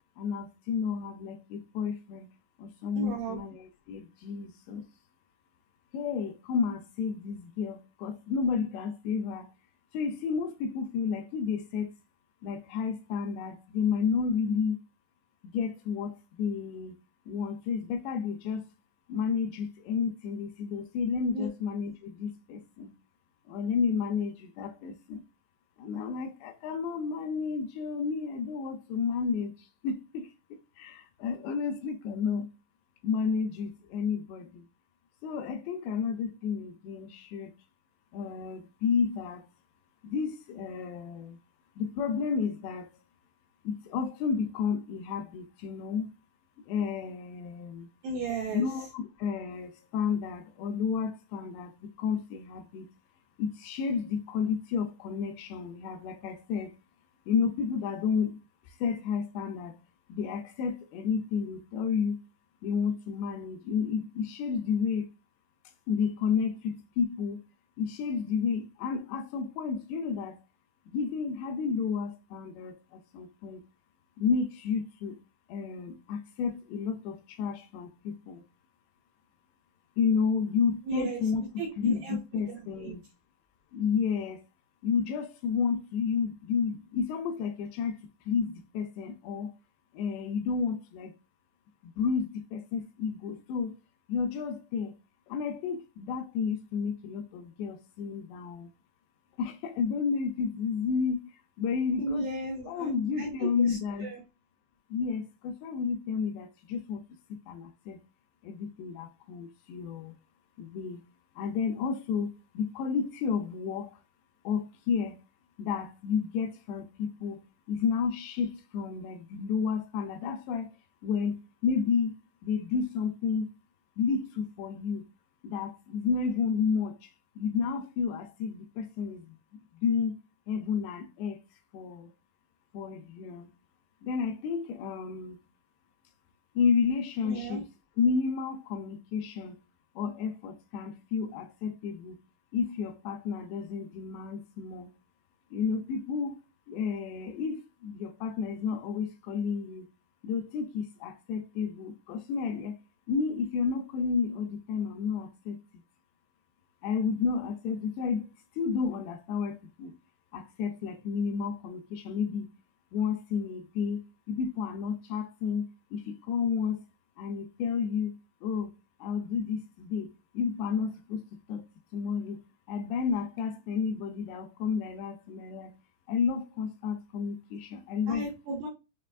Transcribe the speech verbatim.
and I'll still not have like a boyfriend or someone to Wow. marry. I say, Jesus, hey, come and save this girl because nobody can save her. So you see, most people feel like if they set like high standards, they might not really get what they want. So it's better they just manage with anything they see. They'll say, let me Mm. just manage with this person or let me manage with that person. And I'm like, I cannot manage you. Me, I don't want to manage. I honestly cannot manage with anybody. So I think another thing again should uh, be that this uh, the problem is that it's often become a habit, you know, um, low Yes. uh, standard or lowered standard becomes a habit. It shapes the quality of connection we have. Like I said, you know, people that don't set high standard, they accept anything they tell you they want to manage. You know, it, it shapes the way they connect with people. It shapes the way, and at some point, you know that giving having lower standards at some point makes you to um, accept a lot of trash from people. You know, you tend to Yes. I want to think in please the every young person. age. Yes, you just want to you you. It's almost like you're trying to please the person, or uh, you don't want to like bruise the person's ego. So you're just there. And I think that thing used to make a lot of girls slim down. I don't know if it is me, but because Yes. why I, would you I tell think me it's that? true. Yes, because why would you tell me that you just want to sit and accept everything that comes your way? And then also the quality of work or care that you get from people is now shaped from like the lower standard. That's why when maybe they do something little for you that is not even much, you now feel as if the person is doing heaven and earth for for you. Then I think um, in Yeah. relationships, minimal communication or effort can feel acceptable if your partner doesn't demand more. You know, people, uh, if your partner is not always calling you, they'll think it's acceptable. Because me, I- me, if you're not calling me all the time, I'll not accept it. I would not accept it. So I still don't understand why people accept like minimal communication, maybe once in a day. You people are not chatting. If you call once and he tell you, oh, I'll do this today, you people are not supposed to talk till tomorrow. I bind and cast anybody that will come like that to my life. I love constant communication. I love I forgot.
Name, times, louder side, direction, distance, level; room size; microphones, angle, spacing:
voice 1, 0.2-2.3 2.6-4.8 5.9-9.5 9.9-11.9 12.4-14.8 15.4-16.9 17.3-18.7 19.1-22.9 23.5-25.2 25.8-32.5 33.0-34.7 35.2-37.5 38.1-39.5 40.0-41.4 41.8-43.0 43.7-46.1 46.7-47.9 48.5-52.9 53.4-56.7 57.3-58.4 58.8-59.8 60.1-62.2 62.6-65.1 65.9-67.4 67.8-70.4 70.9-73.6 74.2-75.2 75.5-78.4 80.0-83.0 83.7-84.4 84.8-88.0 88.3-89.5 89.9-91.1 91.8-93.7 94.1-94.9 95.3-98.7 99.4-101.2 101.6-102.3 102.7-104.1 104.9-107.0 107.5-108.0 108.4-110.2 110.6-111.0 111.4-113.9 114.4-115.2 115.6-117.4 117.7-120.7 121.0-121.4 121.6-122.1 122.4-123.5 124.0-125.0 125.4-127.1 127.4-130.1 130.5-131.4 131.7-132.1 132.7-133.5 134.0-135.4 136.6-137.6 138.0-139.6 140.0-142.2 142.5-144.9 145.5-146.4 146.7-149.9 150.2-152.8 153.1-155.6 156.8-158.3 158.6-159.9 160.3-162.5 162.9-164.0 164.3-165.7 165.9-166.8 167.2-168.7 169.0-170.1 170.3-171.2 171.5-171.6 171.9-172.4 172.7-175.7 176.1-178.3, left 6 dB, 85° left, 2.5 m, -31 dB
voice 2, 3.0-3.4 21.3-21.5 48.0-48.7 80.9-81.3 81.6-83.0 102.0-102.9 103.2-104.2 137.2-137.6 178.1-178.7, right 3 dB, 80° right, 2.0 m, -35 dB
6.6 x 3.2 x 2.2 m
omnidirectional pair, 5.2 m